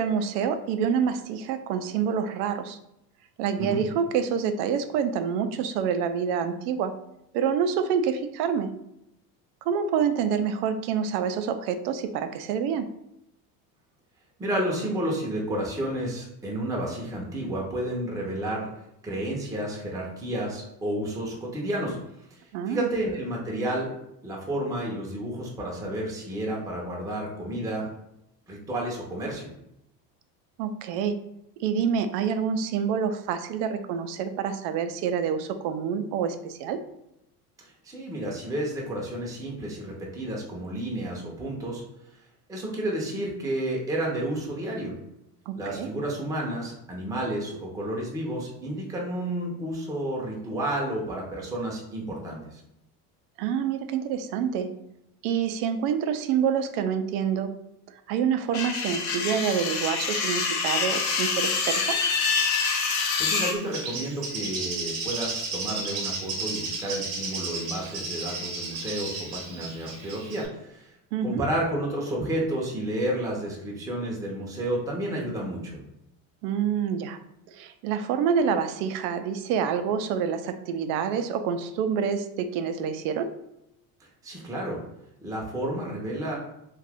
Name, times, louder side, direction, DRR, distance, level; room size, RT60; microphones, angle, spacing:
voice 1, 0.0-2.8 3.4-6.9 7.3-8.7 9.6-12.9 22.5-22.9 30.6-31.2 31.6-36.8 45.5-45.9 53.4-54.7 55.2-57.5 57.9-62.0 71.1-71.4 76.4-77.2 77.5-83.3, right 7 dB, 70° right, 9 dB, 0.5 m, -27 dB
voice 2, 14.4-18.7 19.0-22.0 22.3-23.9 24.2-27.9 28.5-29.5 37.6-41.8 42.5-45.0 45.6-52.6 63.2-70.9 71.2-75.8 84.2-84.8 85.2-86.4, right 1 dB, 5° right, -2 dB, 0.6 m, -31 dB
sound 1, 58.5-63.5, left 5 dB, 85° left, 0.7 m, -26 dB
Bird, 63.5-70.5, right 3 dB, 50° right, 1.0 m, -33 dB
2.5 x 2.4 x 3.4 m, 0.81 s
supercardioid pair, 110°, 48 cm